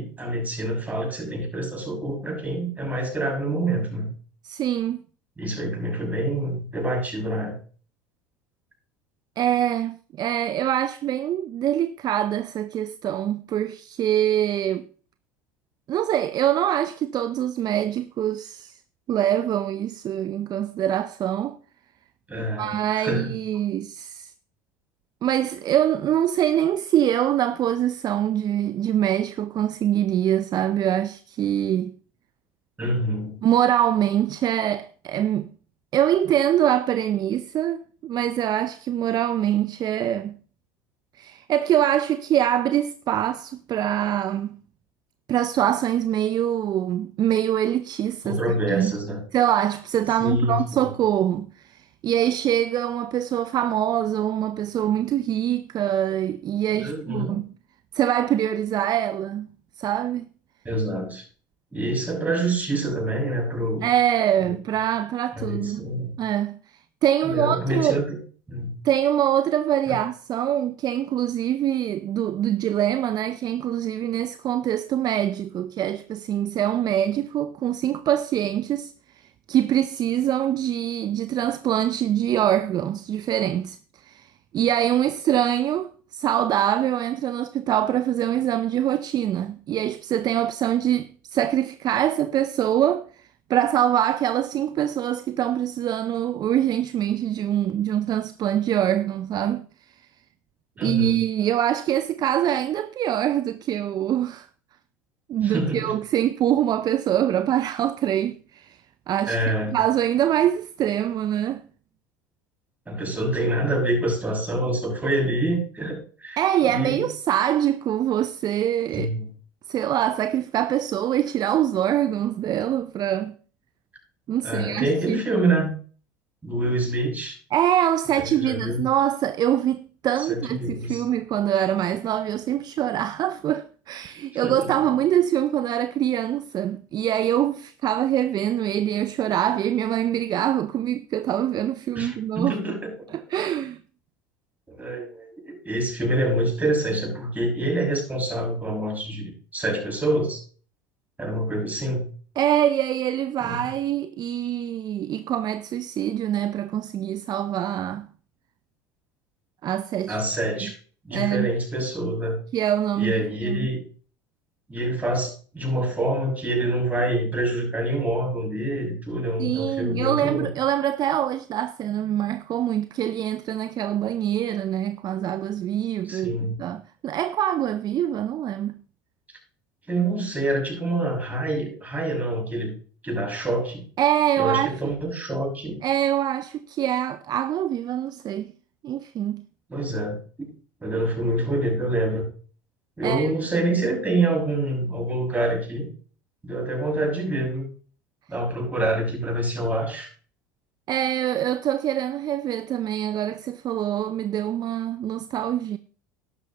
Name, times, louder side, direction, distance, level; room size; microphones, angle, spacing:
voice 1, 0.0-4.1 5.4-7.6 22.3-23.3 32.8-33.4 48.2-49.2 50.2-50.8 56.8-57.4 60.6-61.2 61.7-63.8 64.4-64.5 65.4-66.1 67.2-68.2 68.5-68.7 69.9-70.0 100.8-101.2 105.4-105.9 109.3-109.8 112.9-116.4 116.7-117.1 118.9-119.3 124.4-125.7 126.4-127.4 128.2-128.8 130.3-131.0 134.3-134.7 141.9-142.9 144.8-150.4 151.2-152.1 153.4-153.6 160.1-160.8 161.0-162.4 163.0-163.8 164.7-170.5 176.0-176.6 179.9-182.7 183.0-183.9 184.4-185.8 189.7-190.5 190.8-192.2 193.0-195.9 196.4-197.6 198.3-200.1, right 1 dB, 15° right, 5.9 m, -26 dB
voice 2, 4.4-5.0 9.4-14.9 15.9-18.8 19.1-21.6 22.3-24.3 25.2-31.9 33.4-35.5 35.9-40.3 41.1-44.6 45.3-48.4 48.7-48.9 49.3-57.4 57.9-59.5 59.8-60.3 63.8-65.9 66.2-66.6 67.0-68.0 68.8-83.8 84.0-93.1 93.5-99.7 100.8-104.5 105.3-108.8 109.1-109.4 109.7-111.6 116.4-119.1 119.7-123.3 124.3-125.2 127.5-142.6 143.1-143.8 152.4-158.1 159.6-160.2 161.1-161.5 162.5-163.7 169.4-178.8 184.0-184.9 185.8-188.5 188.8-189.4 193.0-193.3 200.9-205.8, right 11 dB, 40° right, 0.6 m, -24 dB
13.0 x 11.5 x 3.0 m
hypercardioid pair, 75°, 10 cm